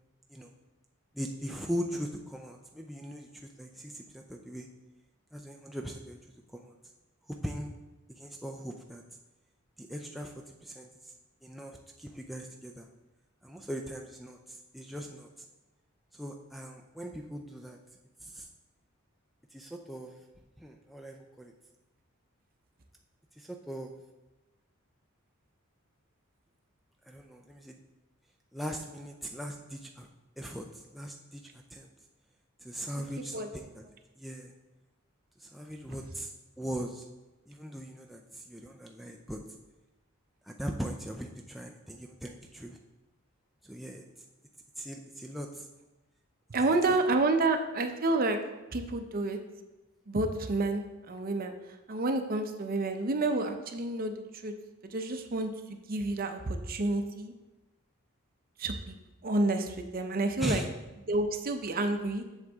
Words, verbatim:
you know, the, the full truth to come out. Maybe you know the truth like sixty percent of the way. That's when one hundred percent of the truth to come out. Hoping against all hope that the extra forty percent is enough to keep you guys together. And most of the times it's not. It's just not. So um, when people do that, it's it is sort of hmm, how will I even call it? It is sort of I don't know. Let me say last minute, last ditch effort, last ditch attempt to salvage something that yeah, to salvage what was, even though you know that you're the one that lied, but at that point you're willing to try and think even tell the truth. So yeah, it's it's it's a, it's a lot. I wonder, I wonder, I feel like people do it, both men and women. And when it comes to women, women will actually know the truth, but they just want to give you that opportunity to be honest with them. And I feel like they will still be angry,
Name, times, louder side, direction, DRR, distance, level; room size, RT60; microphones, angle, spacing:
voice 1, 1.1-4.7 5.3-6.2 6.5-6.7 7.3-7.7 8.1-9.0 9.8-10.3 10.6-11.1 11.4-12.9 13.4-15.3 16.1-17.8 18.2-18.5 19.5-20.2 20.6-21.5 23.4-23.9 27.1-27.8 28.5-30.1 30.4-31.4 31.7-31.9 32.6-33.8 34.2-34.5 35.4-36.3 36.6-37.0 37.5-39.4 40.4-42.8 43.6-44.0 44.8-45.7 60.4-60.7, equal, ahead, 1 dB, 0.4 m, -39 dB
voice 2, 46.5-48.4 48.7-49.4 50.1-54.5 54.8-57.3 58.6-58.9 59.2-60.6 61.1-62.2, right 2 dB, 40° right, 6 dB, 0.7 m, -29 dB
7.8 x 6.5 x 3.5 m, 1.1 s
head